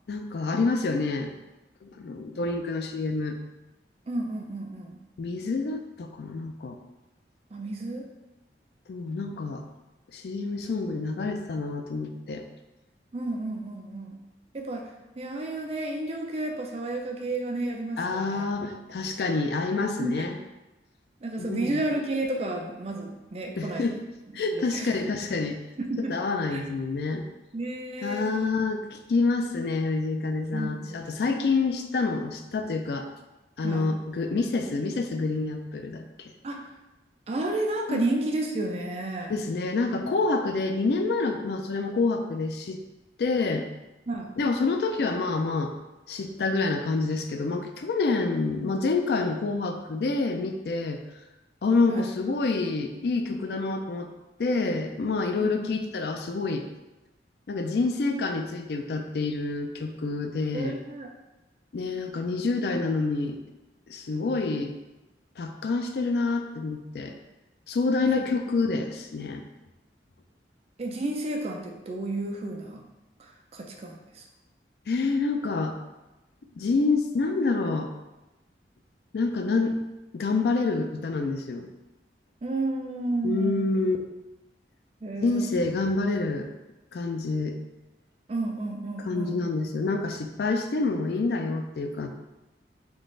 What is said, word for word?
なんかありますよね。あのドリンクの シーエム。うんうんうんうん。水だったかな、なんか。あ、水。でもなんか シーエム ソングで流れてたなと思って。うんうんうんうん。やっぱね、ああいうね、飲料系はやっぱ爽やか系がね、ありますよね。ああ、確かに合いますね。なんかそう、ビジュアルね系とか、まずね、来ないですよね。確かに確かに。ちょっと合わないですもんね。ねえ。ああ、聞きますね、藤井風さん。私あと最近知ったの、知ったというか、あはい。の、グミセス、ミセスグリーンアップルだっけあ、あれなんか人気ですよね。ですね。なんか紅白でにねんまえの、まあそれも紅白で知って、はでもその時はまあまあ知ったぐらいな感じですけど、まあ去年、まあ、前回の紅白で見て、あ、なんい。はい。かすごいいい曲だなと思って、まあいろいろ聞いてたら、あすごい、なんか人生観について歌っている曲で、ね、なんかにじゅう代なのに、すごい達観してるなって思って、壮大なえ、曲ですね。え、人生観ってどういう風な価値観ですえー、なんか、人、なんだろう、なんかなん、頑張れる歌なんですよ。か？うーうーん。ん、えー、人そういう、生頑張れる感じ、うんうんうん感じなんですよ。なんか失敗してもいいんだよっていうか、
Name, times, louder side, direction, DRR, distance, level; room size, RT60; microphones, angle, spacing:
voice 1, 0.1-1.3 1.8-3.4 5.2-6.8 8.9-9.6 10.1-12.5 18.0-20.4 21.4-21.8 23.6-24.0 24.3-25.6 26.0-27.2 28.0-33.1 33.6-36.3 37.9-38.0 39.3-42.8 43.2-43.7 44.4-45.8 46.1-51.0 51.6-54.1 54.4-56.7 57.5-60.8 61.7-63.4 63.9-64.7 65.4-67.2 67.7-69.4 74.9-75.8 76.6-77.9 79.1-79.8 80.1-81.7 83.2-84.0 85.2-86.5 86.9-87.6 89.1-92.1, left 3 dB, 65° left, 5 dB, 0.4 m, -27 dB
voice 2, 4.1-5.0 7.5-8.1 13.1-14.2 14.5-14.9 15.2-18.5 20.0-20.3 21.2-24.0 24.3-25.0 25.8-26.2 26.5-26.6 27.5-28.5 30.5-31.0 33.6-33.9 36.4-36.7 37.3-39.3 44.1-44.3 51.9-52.0 55.4-55.7 60.5-61.1 68.1-68.3 70.8-72.8 73.2-74.2 82.4-83.7 85.0-85.5 88.3-89.4, right 2 dB, 35° right, 2 dB, 0.4 m, -31 dB
3.8 x 2.4 x 3.7 m, 1.0 s
head